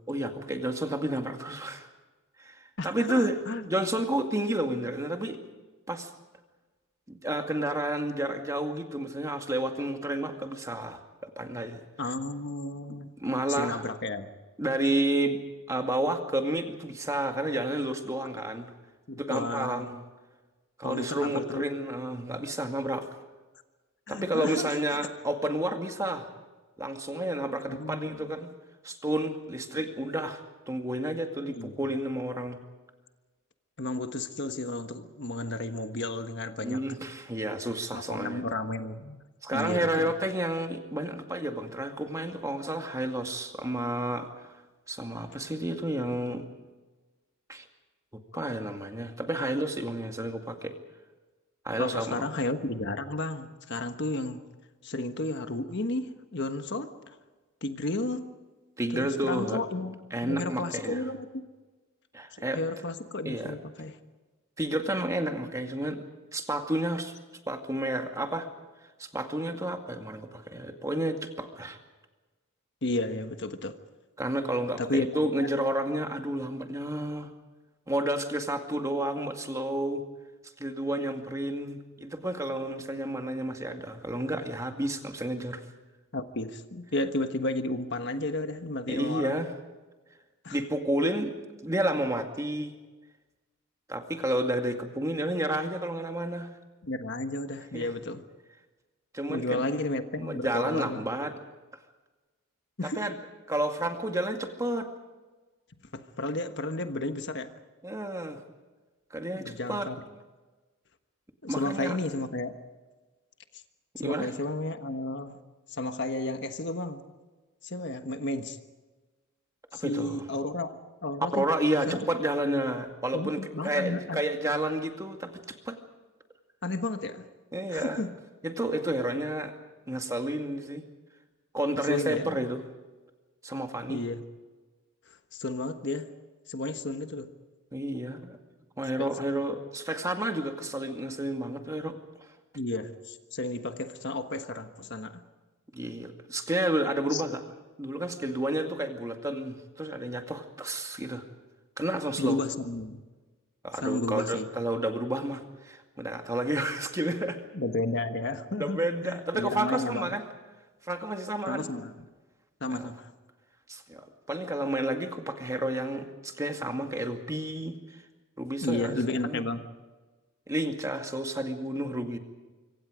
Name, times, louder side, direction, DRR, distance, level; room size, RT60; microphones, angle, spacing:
voice 1, 0.1-1.9 2.4-3.4 3.7-5.4 5.9-6.1 7.1-11.8 12.9-13.9 14.6-15.4 15.7-18.7 19.2-20.0 20.8-23.1 24.1-26.3 26.8-28.5 28.8-30.4 30.7-32.6 36.6-38.4 39.4-44.5 44.9-46.5 47.5-47.6 48.1-50.7 51.6-52.3 58.8-59.6 60.1-61.0 62.1-62.6 63.2-63.5 64.6-66.0 66.3-67.1 67.5-68.5 69.0-71.8 74.2-77.3 77.9-80.0 80.6-85.6 88.9-89.5 90.5-91.3 91.6-92.7 93.9-96.5 97.7-97.9 99.1-99.6 100.2-101.4 102.8-103.2 103.5-104.9 107.8-108.4 109.1-109.9 111.5-112.0 114.0-114.3 119.8-120.2 121.3-125.8 127.5-128.0 128.4-129.5 129.9-130.8 131.5-132.6 133.4-134.0 137.7-138.4 138.8-142.0 145.7-147.4 147.8-151.2 151.8-152.4 153.6-157.4 158.6-160.2 160.8-161.7 162.7-162.9 163.7-168.0 168.4-169.4 170.5-172.2, right 1 dB, 15° right, 4 dB, 2.2 m, -31 dB
voice 2, 2.8-3.7 12.0-13.1 13.6-14.3 19.1-19.9 20.8-21.6 24.1-24.7 27.7-28.3 31.5-31.7 33.8-36.8 37.9-39.2 39.5-40.1 51.8-54.4 54.8-56.9 57.6-58.2 58.9-60.0 60.2-61.5 62.5-64.0 72.8-73.7 74.8-75.5 86.1-89.4 90.4-90.6 96.8-98.2 99.3-101.1 102.8-103.1 105.9-107.5 109.3-110.0 111.4-112.5 114.0-115.4 115.7-117.0 117.6-118.6 119.7-121.4 121.9-122.0 123.1-124.2 126.6-127.3 127.7-128.1 131.7-132.4 133.9-134.2 135.3-136.1 136.5-137.3 139.0-139.4 142.5-145.2 147.1-147.2 152.2-153.0 153.8-154.5 157.5-160.2 161.5-162.1 162.6-163.1 168.6-169.7, left 2 dB, 55° left, 8 dB, 1.4 m, -33 dB
25.5 x 25.0 x 5.1 m, 1.2 s
head